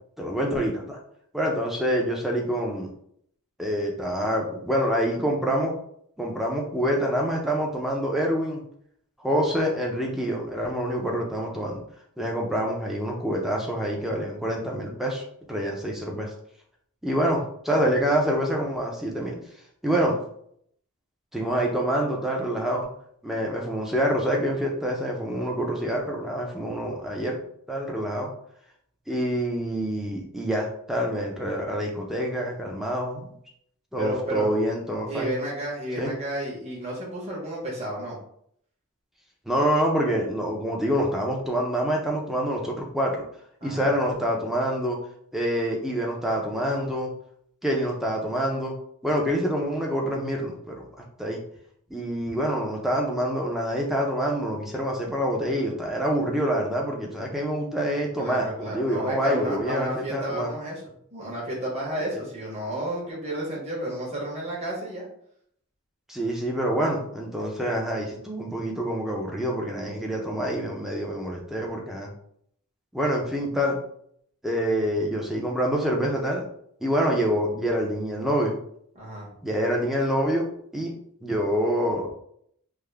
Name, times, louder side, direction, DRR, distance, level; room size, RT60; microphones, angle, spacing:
voice 1, 0.2-1.0 1.3-2.9 3.6-5.7 6.2-8.6 9.2-11.8 12.2-15.2 15.5-16.3 17.0-19.4 19.8-20.2 21.3-22.9 23.2-27.4 27.7-28.3 29.1-33.3 33.9-35.3 36.0-36.1 39.5-43.2 43.6-45.0 45.3-47.1 47.6-48.7 49.0-50.8 51.2-51.4 51.9-60.5 66.1-72.1 72.9-73.8 74.4-76.4 76.8-78.6 79.4-80.5 80.7-80.9 81.2-82.1, equal, ahead, -1 dB, 0.5 m, -26 dB
voice 2, 34.0-34.5 35.1-38.2 43.6-43.9 58.2-60.8 61.1-65.1 78.9-79.3, right 1 dB, 30° right, -5 dB, 1.0 m, -31 dB
3.5 x 2.1 x 3.3 m, 0.67 s
head